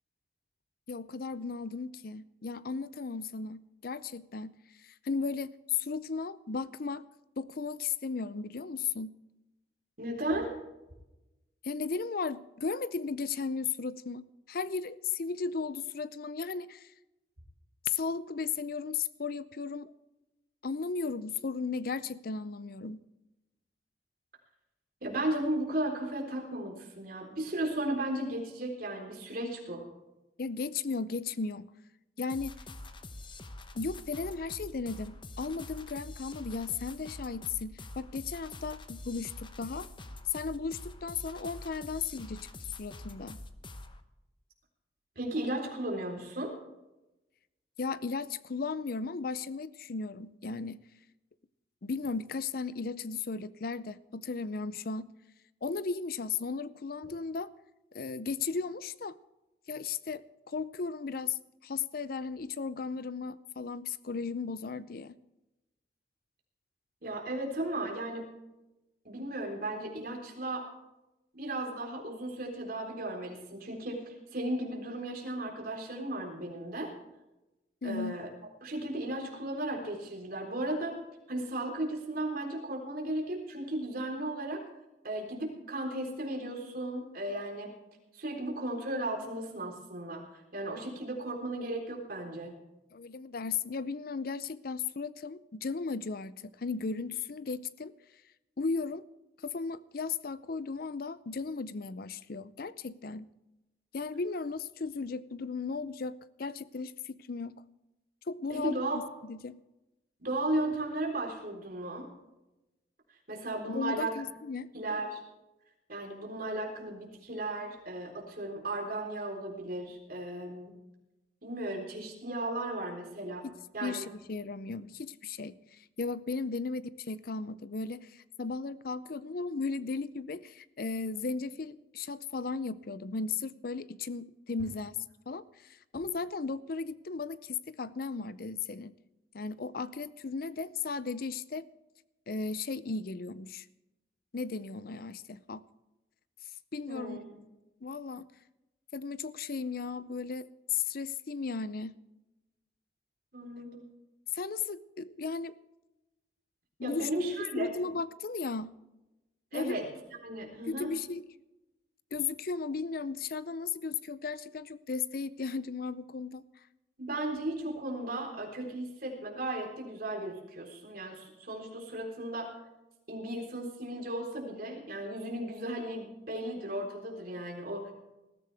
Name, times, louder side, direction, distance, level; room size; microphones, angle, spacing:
voice 1, 0.9-4.5 4.8-7.0 7.4-9.1 11.6-16.9 17.8-19.9 20.6-23.0 30.4-31.7 32.2-32.6 33.7-39.9 40.3-42.5 42.8-43.4 47.8-50.8 51.8-55.1 55.6-57.5 57.9-59.2 59.7-65.2 77.8-78.2 92.9-97.9 98.6-99.0 99.4-103.3 103.9-107.6 108.3-108.8 109.2-109.6 113.7-114.7 123.4-123.5 123.8-134.9 135.3-138.9 139.3-141.7 142.3-143.6 144.3-145.6 146.7-147.2 147.8-148.3 148.9-152.0 154.3-155.6 156.8-158.7 159.5-159.8 160.7-161.2 162.1-166.4, left 4 dB, 55° left, 0.6 m, -35 dB
voice 2, 10.0-10.5 25.0-29.9 45.2-46.5 67.0-68.2 69.0-70.6 71.3-76.9 77.8-78.3 78.6-80.9 81.3-84.6 85.0-87.7 88.1-92.6 108.5-109.0 110.2-112.1 113.3-114.1 114.7-115.2 115.9-120.7 121.4-123.4 123.7-123.9 146.9-147.4 153.3-153.8 156.8-157.7 159.5-159.8 160.2-160.9 167.0-172.5 173.1-177.9, right 1 dB, 55° right, 3.9 m, -35 dB
sound 1, 32.3-44.0, left 2 dB, 30° left, 0.9 m, -46 dB
20.5 x 14.0 x 3.5 m
head